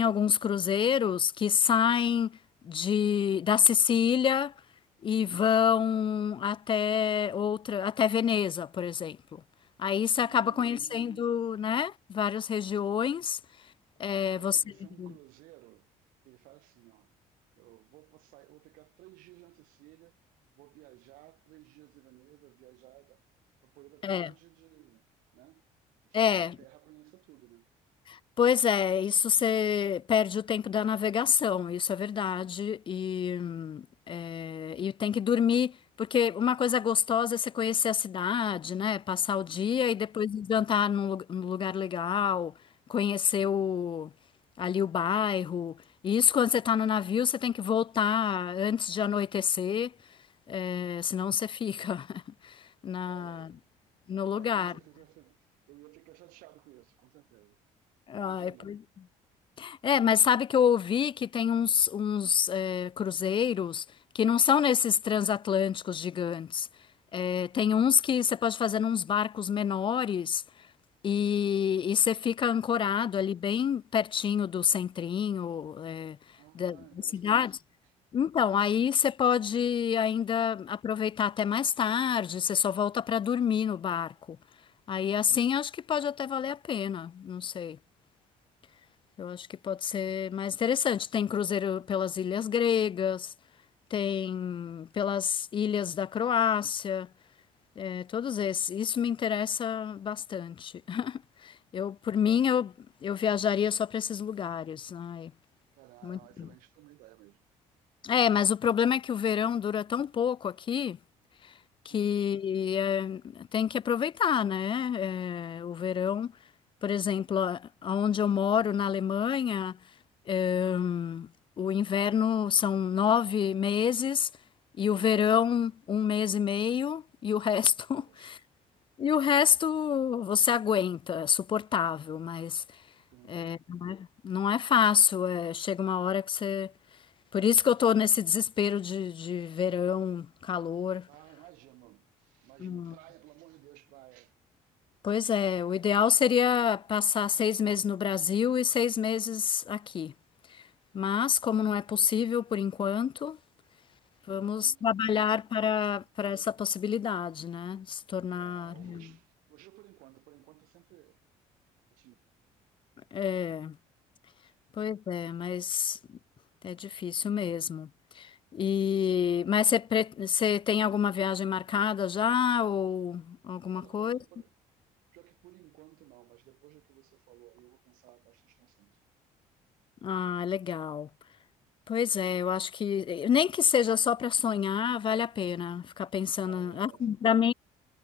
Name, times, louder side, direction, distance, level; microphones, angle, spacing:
voice 1, 0.0-2.4 2.6-4.5 5.0-9.4 9.8-13.4 14.0-14.6 15.0-15.1 24.0-24.3 26.1-26.5 28.1-42.5 42.9-44.1 44.6-45.8 46.0-49.9 50.5-53.5 54.1-54.7 58.1-58.8 59.6-63.8 64.1-66.7 67.1-70.4 71.0-76.2 76.6-76.8 77.1-77.5 78.1-84.4 84.9-87.8 89.2-93.3 93.9-97.1 97.8-102.7 103.0-105.3 106.0-106.5 108.0-111.0 111.4-111.5 111.8-116.3 116.8-119.8 120.3-121.3 121.6-124.3 124.8-128.4 129.0-132.6 133.3-136.7 137.3-141.1 142.6-142.9 145.0-150.1 150.5-150.6 150.9-153.4 154.3-159.0 163.1-163.8 164.8-166.0 166.6-167.9 168.1-174.2 180.0-181.1 181.9-187.5, left 8 dB, 35° left, 0.6 m, -28 dB
voice 2, 10.2-11.5 14.1-15.9 16.2-17.1 17.5-20.1 20.5-23.2 23.6-25.1 25.3-25.6 26.0-27.7 39.7-40.1 53.0-53.6 54.3-57.6 58.1-58.7 76.3-77.6 105.7-107.4 111.9-112.2 128.0-128.4 133.0-133.6 141.1-144.3 154.3-155.3 155.8-156.0 158.3-161.2 161.9-162.2 164.4-164.5 173.7-174.5 175.1-179.0 186.4-187.2, right 21 dB, 85° right, 7.3 m, -56 dB
cardioid pair, 110°, 14 cm